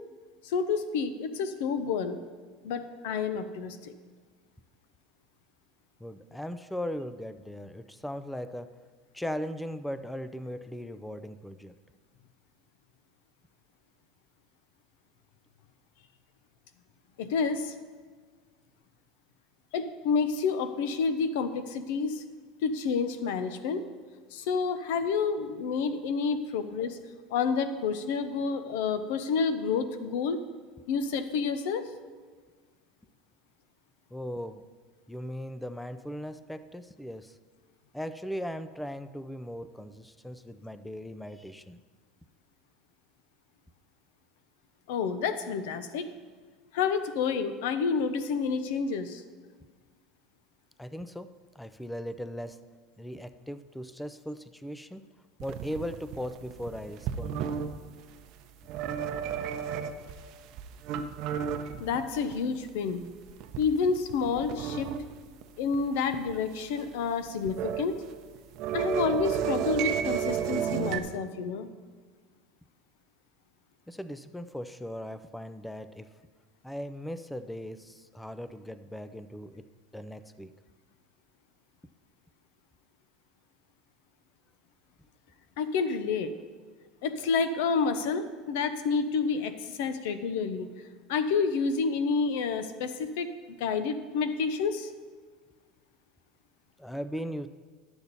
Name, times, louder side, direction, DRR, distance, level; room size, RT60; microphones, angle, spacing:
voice 1, 0.4-2.2 2.6-3.9 17.2-17.8 19.7-22.2 22.6-23.8 24.3-27.0 27.3-30.4 30.9-31.8 44.9-46.1 46.7-49.2 61.8-63.0 63.6-64.9 65.6-68.0 68.7-71.7 85.6-86.3 87.0-90.7 91.1-93.3 93.6-94.9, left 5 dB, 80° left, 11 dB, 0.7 m, -29 dB
voice 2, 6.0-8.7 9.1-11.7 34.1-34.6 35.1-37.4 37.9-41.8 50.8-52.6 53.0-55.0 55.4-57.4 73.9-76.1 76.6-79.7 79.9-80.5 96.8-97.5, equal, 5° left, 12 dB, 0.4 m, -38 dB
sound 1, 55.4-57.7 58.7-60.1 60.5-62.3 62.7-62.8 63.3-65.0 65.4-65.5 65.7-65.8 66.1-66.4 67.3-67.9 68.1-71.0, right 8 dB, 55° right, 0.6 m, -32 dB
11.5 x 7.0 x 4.1 m, 1.5 s
supercardioid pair, 140°, 0 cm